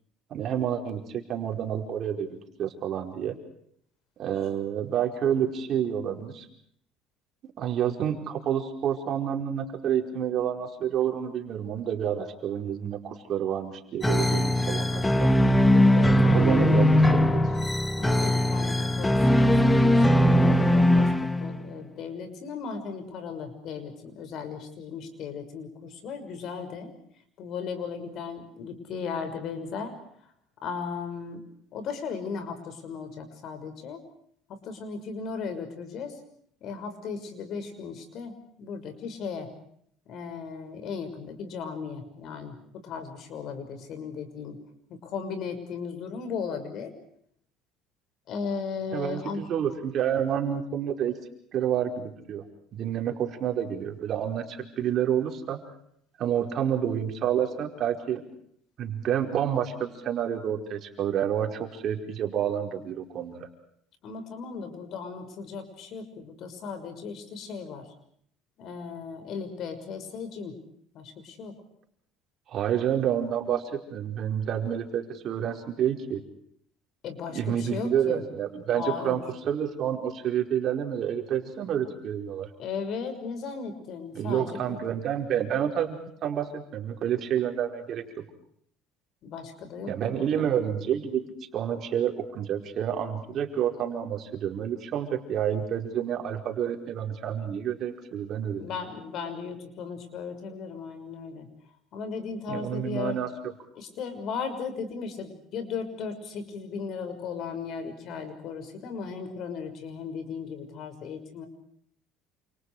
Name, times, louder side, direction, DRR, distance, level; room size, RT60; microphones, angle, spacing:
voice 1, 0.3-3.3 4.2-6.5 7.6-15.3 16.2-17.5 48.9-51.1 51.5-52.4 52.7-55.6 56.2-58.2 58.8-63.5 72.5-76.2 77.3-82.5 84.1-88.0 89.9-91.2 91.5-98.6 102.5-103.3, right 9 dB, 50° right, 4 dB, 4.9 m, -29 dB
sound 1, 14.0-21.7, left 1 dB, 10° left, 1.6 m, -20 dB
voice 2, 15.3-16.8 18.0-26.9 27.4-30.0 30.2-30.3 30.6-31.4 31.7-34.0 34.5-36.2 36.6-39.5 40.1-44.6 44.9-46.9 48.3-49.5 64.0-67.9 68.6-70.6 70.9-71.6 77.0-78.2 78.8-79.2 82.6-84.8 89.2-90.4 98.5-101.5 101.9-103.2 103.8-111.5, left 5 dB, 55° left, 8 dB, 6.1 m, -36 dB
29.0 x 28.5 x 4.9 m, 0.66 s
cardioid pair, 125°, 0 cm